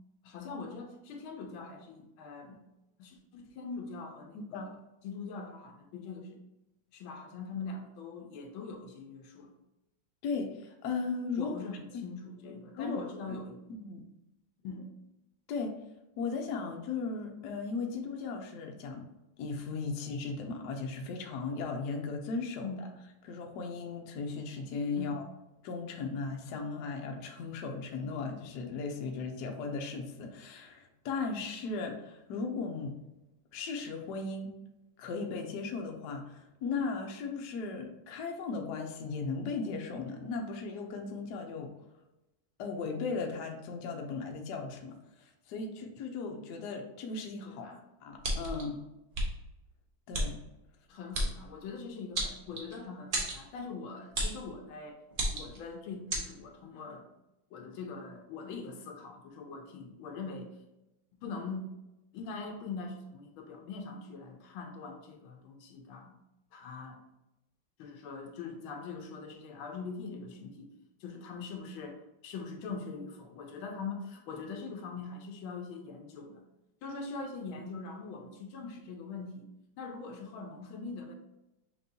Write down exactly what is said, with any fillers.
好像我觉得是天主教还是呃，是不是天主教和那个基督教，它好像对这个是是吧？好像他们两个都也都有一些约束。对，呃，如果我不是很清楚这个，但是我知道有嗯。嗯。对，我在想就是，呃，因为基督教是讲一夫一妻制的嘛，而且是非常要严格遵守的。嗯。比如说婚姻存续时间要嗯。忠诚啊、相爱啊、遵守承诺啊，就是类似于就是结婚的誓词。但是如果事实婚姻可以被接受的话，那是不是开放的关系也能被接受呢？那不是又跟宗教就呃违背了他宗教的本来的教旨吗？所以就就就觉得这个事情好啊，嗯，对，很复杂，我觉得这是一个很，我觉得它很复杂。但是我其实我在我的这就是我通过我的这个我的一个思考，就是我挺我认为不能应该不应该是从一个表面上去来判断这个东西的，它就是说就是咱们这个说的是这个 L G B T 这个群体，就是他们是不是是不是正确与否？我觉得他们，我觉得这个方面还是需要一些研究的，就是说需要一些研究，然后我们去证实这个问题。那如果是荷尔蒙分泌的问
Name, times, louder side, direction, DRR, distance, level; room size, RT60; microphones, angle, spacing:
voice 1, 0.2-2.6 3.0-4.8 5.0-6.4 6.9-9.5 11.4-13.6 14.6-14.9 22.6-22.9 24.9-25.2 47.4-47.8 50.9-55.0 55.3-57.1 57.5-60.5 61.2-61.7 62.1-66.1 66.5-67.0 67.8-70.7 71.0-76.4 76.8-79.4 79.8-81.1, left 4 dB, 85° left, 3 dB, 1.5 m, -42 dB
voice 2, 4.3-4.7 10.2-11.6 11.9-12.0 12.7-13.0 13.3-13.4 13.7-14.0 15.5-15.7 16.2-19.1 19.4-22.9 23.2-25.2 25.6-33.0 33.5-34.5 35.0-41.7 42.6-47.7 48.0-48.8 50.1-50.4, left 4 dB, 70° left, 3 dB, 1.1 m, -37 dB
sound 1, 48.2-48.6 49.1-49.3 50.1-50.3 51.1-51.3 52.1-52.7 53.1-53.4 54.1-54.4 55.1-55.6 56.1-56.3, right 1 dB, 80° right, 0.4 m, -31 dB
5.9 x 3.0 x 2.7 m, 0.94 s
omnidirectional pair, 2.2 m